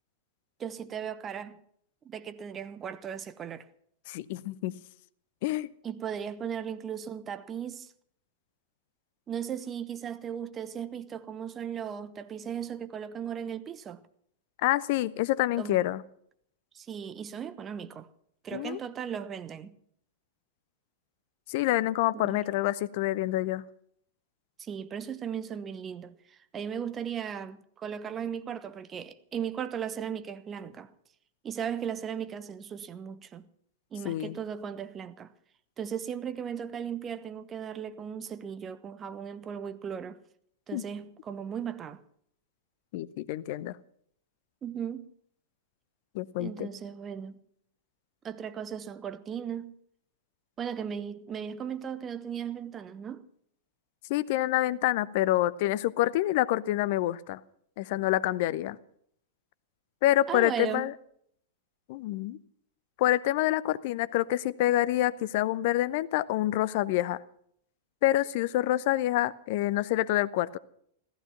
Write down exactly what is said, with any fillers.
Yo sí te veo cara de que tendrías un cuarto de ese color. Sí. Y podrías ponerle incluso un tapiz. No sé si quizás te guste, si has visto cómo son los tapices esos que colocan ahora en el piso. Ah, sí, eso también Son- quiero. sí, y son económicos. Creo que en Ujú. total los venden. Sí, lo venden como por metro, algo así estuve viendo yo. Sí, pero esos también son bien lindos. A mí me gustaría colocarlos en mi cuarto porque en mi cuarto la cerámica es blanca y sabes que la cerámica se ensucia mucho y más que Sí. todo cuando es blanca. Entonces siempre que me toca limpiar tengo que darle con un cepillo, con jabón en polvo y cloro. Entonces como muy matado. Sí, sí, te entiendo. Ujú. Qué fuerte. Entonces bueno, otra cosa son cortinas. Bueno, que me, me habías comentado que no tenías ventanas, ¿no? Sí, tiene una ventana, pero tiene su cortina y la cortina me gusta. Esa no la cambiaría. Pero Ah, por el tema, bueno. Ujú. por el tema de la cortina, creo que sí pegaría quizás un verde menta o un rosa vieja. Pero si uso rosa vieja, eh, no sería todo el cuarto.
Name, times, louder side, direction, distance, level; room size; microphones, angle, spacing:
voice 1, 0.6-1.6 2.0-3.7 5.8-7.9 9.3-14.0 15.6-15.9 16.7-18.1 18.4-19.7 22.1-22.4 24.6-30.9 31.4-33.4 33.9-35.3 35.8-40.2 40.7-42.0 44.6-45.1 46.4-47.4 48.2-49.7 50.6-53.2 60.3-60.9, right 8 dB, 25° right, 1.1 m, -37 dB
voice 2, 4.1-4.7 5.4-5.7 14.6-16.0 18.5-18.8 21.5-23.6 34.0-34.3 40.7-40.9 42.9-43.8 46.1-46.7 54.1-57.4 57.8-58.8 60.0-60.9 61.9-62.4 63.0-67.2 68.0-70.6, left 15 dB, 50° left, 0.7 m, -27 dB
15.5 x 14.5 x 5.8 m
figure-of-eight pair, 95°, 0 cm